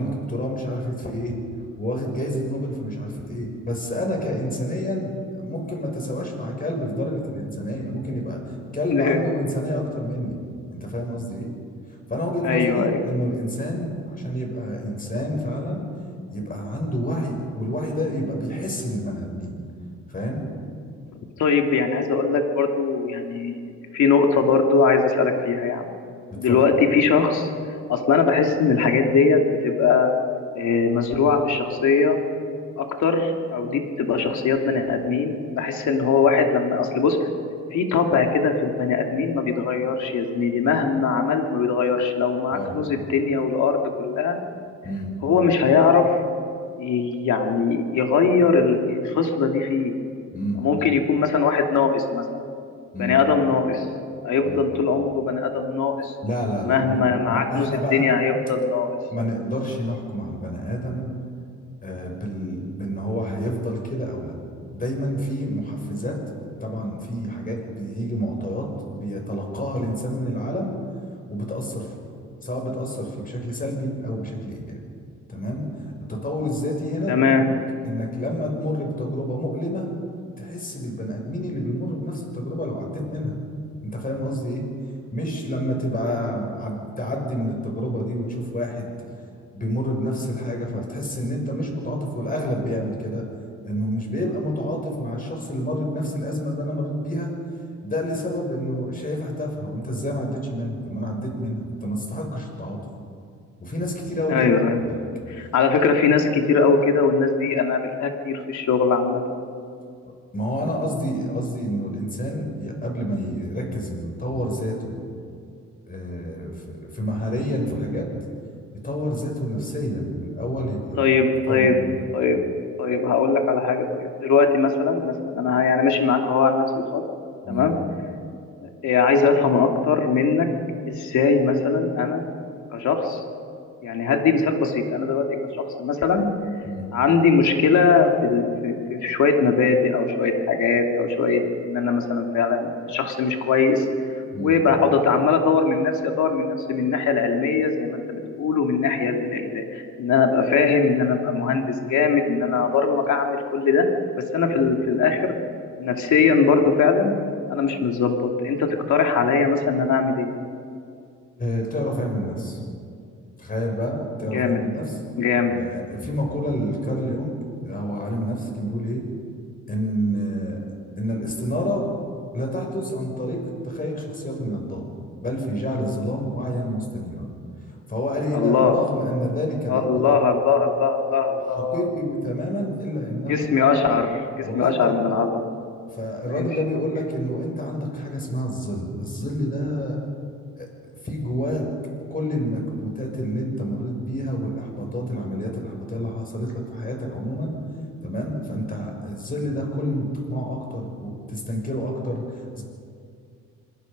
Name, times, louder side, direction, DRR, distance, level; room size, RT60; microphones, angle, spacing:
voice 1, 0.0-1.4 1.8-5.1 5.4-8.4 8.7-10.4 10.7-11.5 12.1-15.8 16.3-19.6 20.1-20.4 26.4-26.6 42.5-42.8 44.8-45.1 50.3-50.6 52.9-53.2 54.4-54.6 56.2-58.1 59.1-61.1 61.8-64.3 64.7-66.2 66.5-70.7 71.3-71.9 72.4-74.8 75.3-75.7 76.1-79.9 80.4-83.3 83.8-84.7 85.1-88.9 89.5-93.2 93.6-97.3 97.8-102.8 103.6-105.1 110.3-115.0 115.8-118.1 118.8-121.1 121.5-122.0 127.4-127.7 136.6-136.9 144.3-144.5 161.4-162.6 163.4-165.0 165.5-167.4 167.6-169.1 169.7-170.6 171.0-171.9 172.3-174.9 175.2-177.3 177.9-180.2 181.5-183.5 184.4-185.0 185.9-190.0 190.5-190.7 191.0-191.7 192.1-197.6 198.0-202.6, equal, 30° left, 1 dB, 6.5 m, -28 dB
voice 2, 8.9-9.2 12.4-13.0 21.4-23.6 23.9-25.9 26.4-27.5 27.9-30.1 30.5-32.2 32.8-37.3 37.7-44.4 45.2-46.2 46.8-50.0 50.6-52.4 53.0-53.8 54.2-56.1 56.6-59.0 77.1-77.5 104.3-104.8 105.3-109.2 121.0-121.8 122.1-122.4 122.8-127.0 127.5-127.7 128.6-130.5 130.8-132.2 132.7-133.2 133.8-135.2 135.5-136.3 136.9-143.9 144.4-153.9 154.3-155.3 155.8-157.1 157.5-160.3 164.3-164.6 165.2-165.6 178.3-178.8 179.7-181.8 183.3-185.5 186.3-186.5, left 5 dB, 70° left, 3 dB, 2.6 m, -21 dB
27.0 x 21.5 x 5.3 m, 2.3 s
cardioid pair, 90°, 30 cm